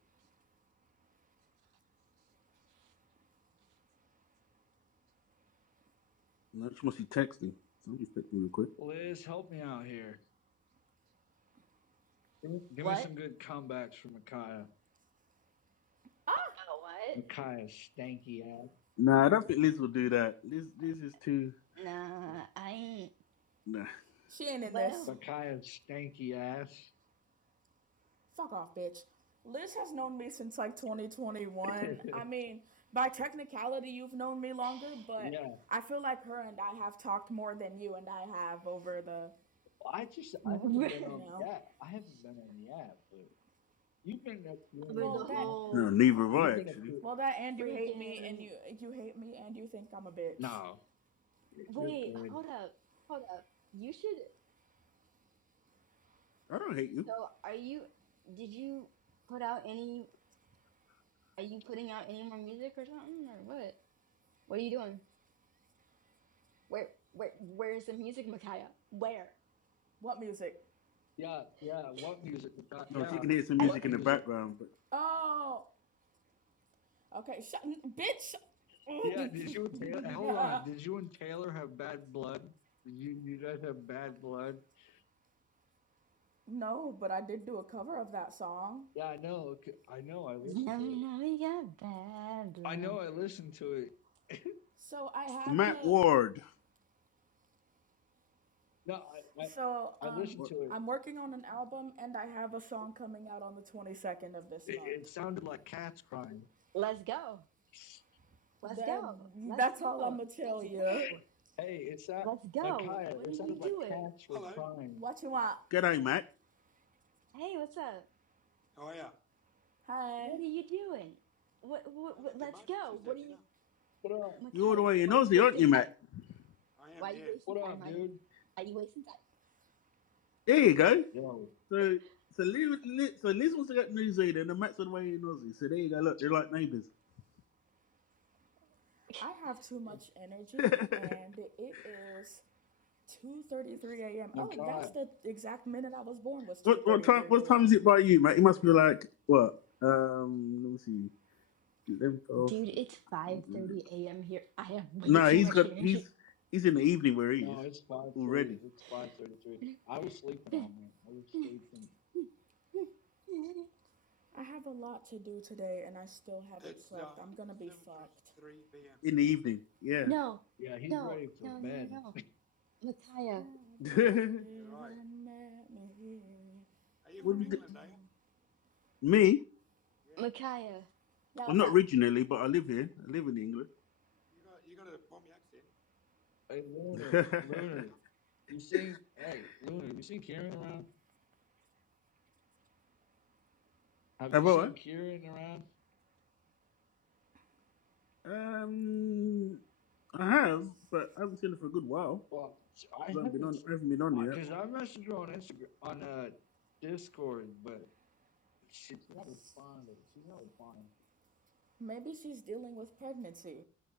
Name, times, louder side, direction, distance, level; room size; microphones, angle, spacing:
voice 1, 6.5-7.5 7.9-8.0 8.3-8.7 19.0-21.5 23.7-24.0 45.7-46.6 56.5-57.1 72.9-74.5 95.5-96.5 115.7-116.2 124.5-125.8 130.5-131.0 131.7-132.0 132.4-136.8 140.6-141.1 141.7-141.9 146.6-149.0 149.3-149.5 149.8-151.1 151.9-152.5 153.5-153.6 155.1-156.0 156.5-157.6 158.2-158.4 169.0-170.1 173.8-174.4 177.2-177.6 179.0-179.4 181.5-183.6 186.9-187.6 188.7-188.8 189.2-189.4 194.3-194.7 198.2-199.6 200.2-202.2 203.1-204.4, left 12 dB, 60° left, 0.6 m, -28 dB
voice 2, 8.8-10.2 12.4-14.7 17.1-18.7 22.3-22.4 25.1-26.9 31.6-32.2 35.2-35.6 39.8-43.2 44.0-45.5 46.4-47.0 48.2-48.3 50.4-50.8 51.5-52.3 71.2-73.3 73.5-74.2 79.0-82.5 82.8-85.0 88.9-91.0 92.6-93.9 94.3-94.5 98.9-99.5 100.0-100.7 104.7-106.5 107.7-108.0 110.9-111.2 111.6-112.3 112.6-115.0 124.0-124.4 127.5-128.2 131.1-131.5 139.8-140.0 144.3-144.9 157.4-159.6 159.9-161.9 170.6-172.0 186.5-187.9 188.5-190.9 194.2-195.6 202.3-203.7 204.1-206.3 206.8-207.9 208.7-210.7, left 13 dB, 80° left, 1.0 m, -42 dB
voice 3, 16.6-17.2 21.8-23.1 24.7-25.1 34.6-35.1 40.4-41.2 42.1-42.2 44.9-45.9 47.6-48.5 51.7-52.7 53.1-53.4 53.7-54.2 57.1-57.9 58.3-58.9 59.3-60.0 61.4-63.7 64.5-65.0 66.7-69.3 72.0-72.1 73.6-73.9 90.4-93.0 95.3-95.4 95.6-95.8 106.7-107.4 108.6-109.2 109.5-109.6 110.0-110.2 110.4-110.5 110.9-111.1 112.2-114.1 117.3-118.1 120.2-121.2 121.6-123.4 124.4-124.8 125.1-125.9 127.0-127.9 128.6-129.2 139.1-139.6 152.4-156.0 158.8-159.1 159.6-160.1 160.5-160.7 161.3-161.5 162.1-162.3 162.7-162.9 163.3-163.7 170.0-170.4 170.9-171.2 171.4-172.1 172.8-173.4 180.2-180.9, right 15 dB, 80° right, 0.5 m, -39 dB
voice 4, 24.3-24.9 28.4-28.9 29.4-32.6 32.9-35.3 35.7-39.3 41.1-41.4 45.0-45.4 47.0-50.4 70.0-70.5 74.9-75.6 77.1-78.4 78.9-80.6 86.5-88.8 94.9-95.9 99.6-100.4 100.7-104.9 108.6-111.0 115.0-115.6 119.9-120.4 139.2-142.4 143.2-147.7 164.3-166.6 166.9-168.1 173.4-173.5 173.8-174.0 174.4-176.2 176.5-176.6 177.2-177.9 181.3-181.7 209.4-209.5 211.8-213.6, right 4 dB, 25° right, 1.4 m, -40 dB
voice 5, 114.3-114.6 118.8-119.1 122.1-123.4 126.8-127.3 151.8-152.0 158.4-158.6 166.6-167.3 167.6-168.1 168.4-169.0 170.2-170.3 174.5-175.0 177.0-178.0 180.1-180.3 184.3-185.6, left 1 dB, ahead, 2.6 m, -53 dB
13.0 x 7.4 x 5.6 m
cardioid pair, 90°, 30 cm